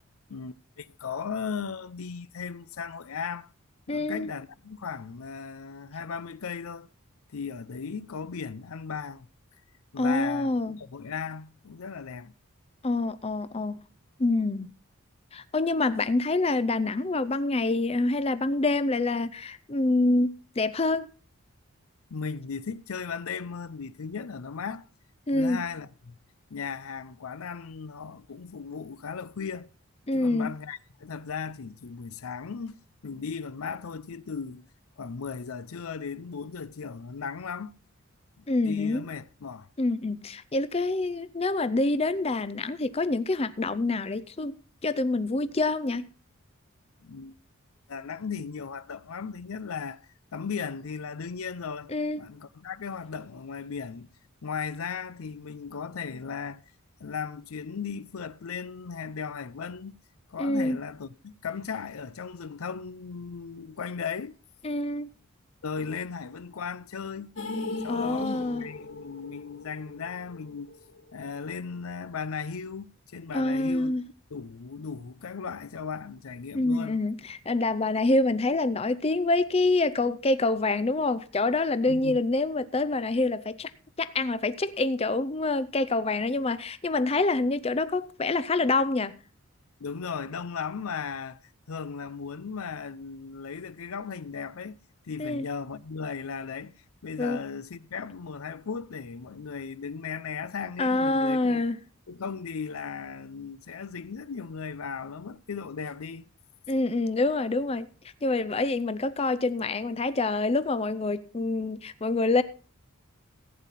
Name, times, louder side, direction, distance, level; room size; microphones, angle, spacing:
voice 1, 0.3-3.5 3.9-6.9 7.3-9.3 9.9-12.3 22.1-24.8 25.3-26.2 26.5-29.7 30.1-32.8 33.0-34.7 35.0-37.8 38.4-39.7 47.0-47.4 47.9-54.1 54.4-56.7 57.0-60.0 60.3-64.3 65.6-67.3 67.8-70.7 71.1-73.9 74.3-77.0 81.9-82.2 89.8-91.4 91.7-94.8 95.0-96.7 97.0-101.6 102.1-106.2, left 6 dB, 75° left, 0.6 m, -36 dB
voice 2, 3.9-4.3 10.0-10.8 12.8-13.8 14.2-14.7 15.3-21.1 25.3-25.6 30.1-30.5 38.5-39.0 39.8-44.5 44.8-46.1 51.9-52.2 60.4-60.8 64.6-65.1 67.9-68.7 73.3-74.0 76.5-83.7 84.0-89.1 95.2-95.4 97.2-97.4 100.8-101.8 106.7-107.9 108.2-112.4, left 2 dB, 25° left, 0.5 m, -26 dB
sound 1, 67.4-71.5 71.7-71.8 72.2-72.3, left 3 dB, 55° left, 3.2 m, -38 dB
15.0 x 9.1 x 4.1 m
head